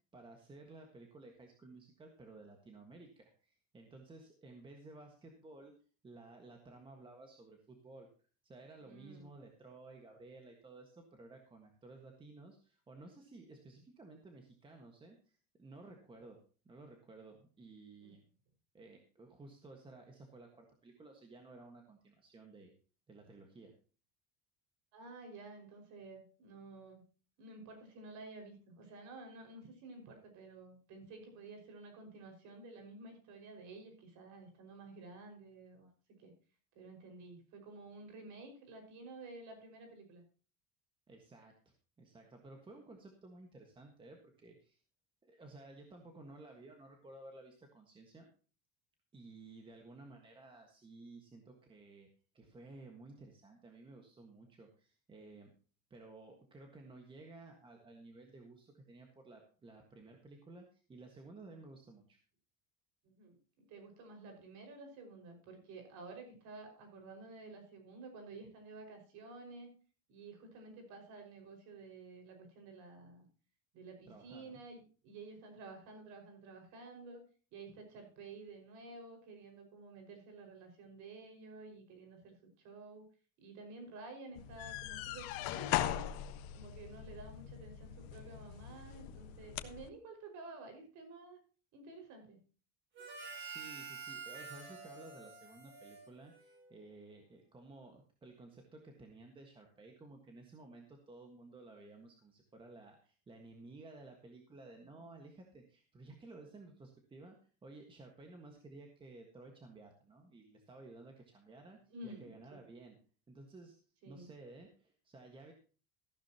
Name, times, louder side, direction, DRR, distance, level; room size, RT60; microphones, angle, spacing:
voice 1, 0.1-5.7 6.0-8.1 8.4-16.4 16.6-18.2 18.7-22.7 23.1-23.7 41.1-44.8 45.2-48.3 49.1-52.1 52.3-55.5 55.9-62.2 74.1-74.6 93.4-113.0 113.3-113.8 114.1-115.5, right 2 dB, 15° right, 3 dB, 1.6 m, -55 dB
voice 2, 8.8-9.3 18.0-18.1 24.9-27.0 27.4-36.3 36.7-40.2 63.0-69.7 70.1-73.3 73.7-77.2 77.5-83.1 83.4-86.1 86.5-91.4 91.7-92.4 111.9-112.6 114.0-114.3, right 3 dB, 55° right, 4 dB, 5.6 m, -52 dB
sound 1, 84.4-89.9, left 12 dB, 65° left, 1.4 m, -40 dB
Harmonica, 92.9-96.7, right 5 dB, 35° right, 4.1 m, -48 dB
14.5 x 12.5 x 2.9 m, 0.38 s
cardioid pair, 170°, 35 cm